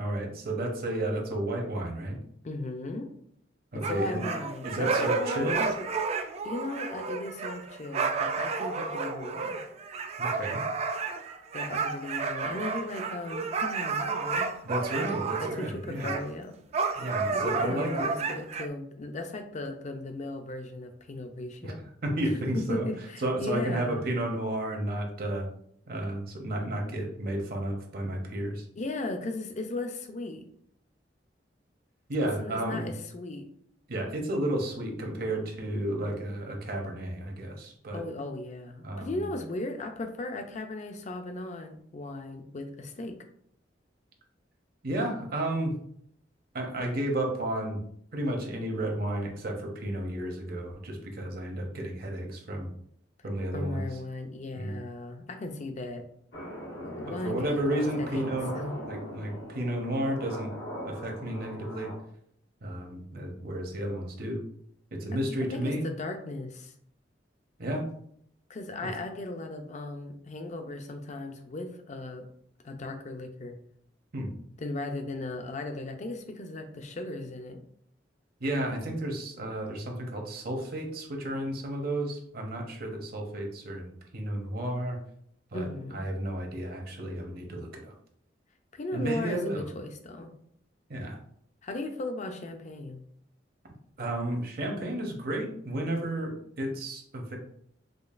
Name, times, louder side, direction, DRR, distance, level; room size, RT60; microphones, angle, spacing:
voice 1, 0.0-2.2 3.7-4.2 4.6-5.6 10.2-10.6 14.6-16.1 17.0-18.1 21.6-21.7 22.0-22.9 23.2-25.5 25.9-28.6 32.1-32.9 33.9-38.0 38.8-39.3 44.8-45.7 46.5-47.8 48.1-52.7 53.2-53.8 54.5-54.8 57.1-58.5 58.8-60.5 60.8-61.9 62.6-64.4 64.9-65.9 67.6-67.9 74.1-74.3 78.4-85.0 85.5-87.9 88.9-89.7 90.9-91.2 94.0-97.4, right 1 dB, 55° right, 2 dB, 0.8 m, -32 dB
voice 2, 2.4-3.1 3.8-9.6 11.5-14.5 15.4-16.5 17.3-21.9 22.2-24.1 28.7-30.4 32.4-33.5 37.9-43.2 53.5-56.1 56.8-58.3 58.5-58.7 65.5-66.7 68.5-72.3 72.6-73.6 74.6-77.6 85.5-86.1 88.7-90.3 91.6-93.0, left 2 dB, 40° left, 6 dB, 0.5 m, -37 dB
sound 1, 3.8-15.7 16.0-16.2 16.7-18.7, right 4 dB, 35° right, 0.3 m, -31 dB
sound 2, 56.3-62.0, equal, 80° left, 1.0 m, -40 dB
5.1 x 2.3 x 2.4 m, 0.66 s
head